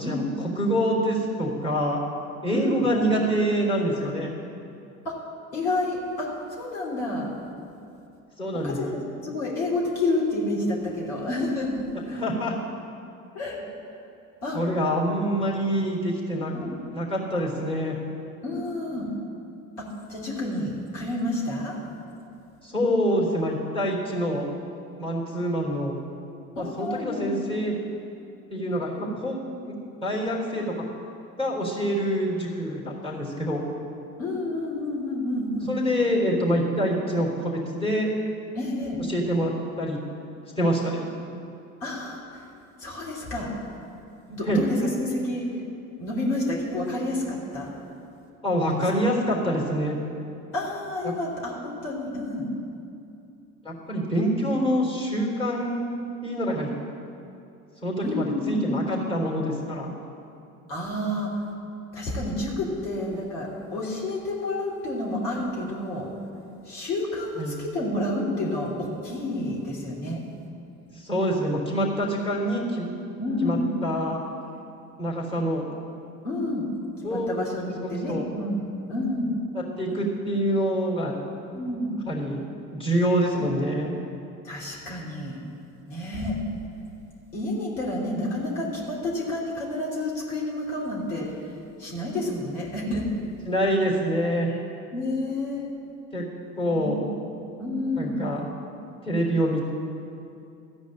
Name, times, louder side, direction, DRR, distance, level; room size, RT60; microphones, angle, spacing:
voice 1, 0.0-2.0 2.4-4.3 8.4-8.9 12.1-12.5 14.5-16.5 16.9-18.0 22.6-24.5 25.0-25.9 26.6-27.8 28.5-29.4 29.7-29.8 30.0-30.7 31.4-33.6 35.7-38.1 39.1-39.5 39.8-40.0 40.6-41.1 44.3-44.6 48.4-50.0 51.0-51.1 53.6-56.7 57.8-59.9 67.4-67.5 70.9-72.9 73.4-74.2 75.0-75.7 77.0-77.3 78.1-78.3 79.5-81.1 82.1-82.4 82.7-83.9 93.5-94.5 96.1-96.2 96.6-97.0 98.0-98.4 99.1-99.7, equal, 15° left, -4 dB, 3.4 m, -26 dB
voice 2, 2.5-2.9 5.0-5.1 5.5-7.3 8.6-12.3 13.3-13.6 14.4-14.6 16.5-16.8 18.4-19.1 19.8-21.7 26.5-27.5 34.2-35.7 38.5-39.0 41.8-42.4 42.8-43.5 44.4-45.5 46.0-47.7 48.7-48.9 50.5-52.5 58.0-59.1 60.7-61.3 61.9-66.1 66.6-70.2 73.2-73.7 76.2-76.6 77.0-78.6 78.9-79.4 81.5-82.0 84.4-85.4 85.9-86.4 87.3-91.3 91.8-93.2 94.5-94.6 94.9-95.7 96.7-97.0 97.6-98.3, left 2 dB, 60° left, -4 dB, 3.1 m, -29 dB
14.0 x 5.3 x 8.8 m, 2.7 s
figure-of-eight pair, 60°, 42 cm